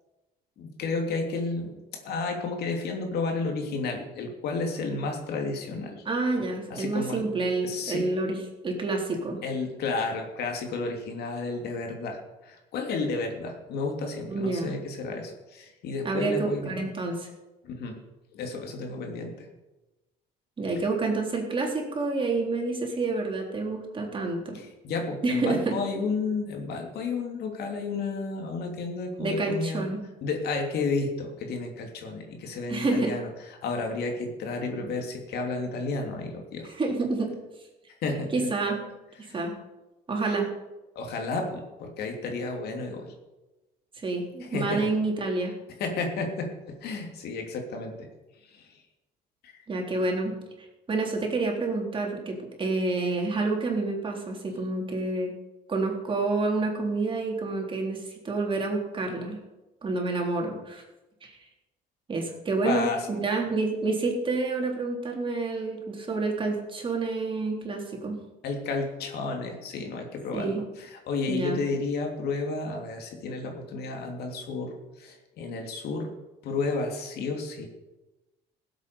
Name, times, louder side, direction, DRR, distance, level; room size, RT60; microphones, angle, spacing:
voice 1, 0.6-1.8 2.0-6.0 6.7-7.3 7.6-8.1 9.4-16.8 17.6-18.0 18.3-19.5 24.5-29.9 30.2-33.3 33.6-36.7 38.0-38.3 38.7-38.8 39.2-39.4 40.9-43.1 44.4-44.9 45.8-48.1 48.5-48.7 49.4-49.5 62.6-63.1 68.4-76.1 76.4-77.7, left 3 dB, 70° left, 2 dB, 3.0 m, -32 dB
voice 2, 6.1-8.4 8.6-9.4 14.3-14.7 16.0-17.3 20.6-24.6 25.2-25.8 29.2-30.0 32.7-33.1 36.7-37.4 38.3-38.8 39.3-39.5 40.1-40.5 44.0-45.5 49.7-50.4 50.9-55.3 55.7-59.4 59.8-60.8 61.2-61.4 62.1-68.2 70.3-70.6 71.3-71.6, right 3 dB, 30° right, 0 dB, 3.6 m, -28 dB
16.5 x 8.1 x 6.8 m, 1.1 s
cardioid pair, 110°, 17 cm